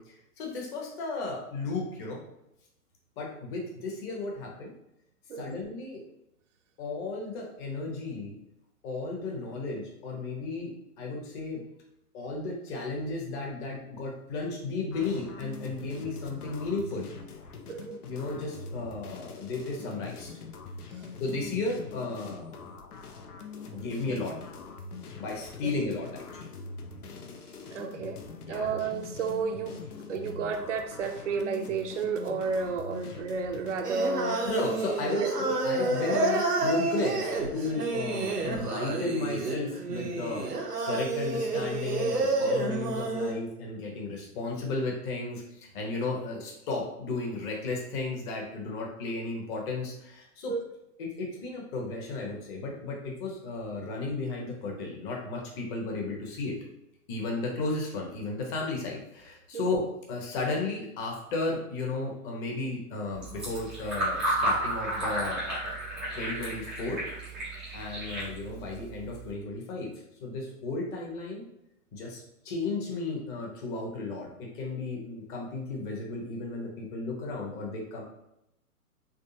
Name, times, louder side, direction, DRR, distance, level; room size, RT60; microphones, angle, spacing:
voice 1, 0.1-2.2 3.2-4.7 5.4-6.0 6.8-8.4 8.8-10.7 11.0-11.6 12.1-17.1 18.1-20.3 21.2-22.7 23.7-24.3 25.2-26.4 28.4-28.7 34.4-40.5 40.8-50.5 51.0-56.5 57.1-65.4 66.2-67.0 67.7-69.9 70.2-71.5 71.9-78.0, left 3 dB, 35° left, -1 dB, 1.1 m, -34 dB
sound 1, 14.9-33.8, left 4 dB, 75° left, 0.7 m, -44 dB
voice 2, 17.7-18.0 23.7-23.8 27.7-28.2 28.5-29.8 30.1-34.4 35.2-35.3 50.5-50.6 59.5-59.6, right 5 dB, 55° right, 4 dB, 0.6 m, -31 dB
Singing, 33.8-43.3, right 3 dB, 90° right, 0.8 m, -29 dB
Fill (with liquid), 63.1-69.3, right 1 dB, ahead, 0.4 m, -33 dB
3.7 x 3.2 x 2.8 m, 0.85 s
figure-of-eight pair, 115°, 46 cm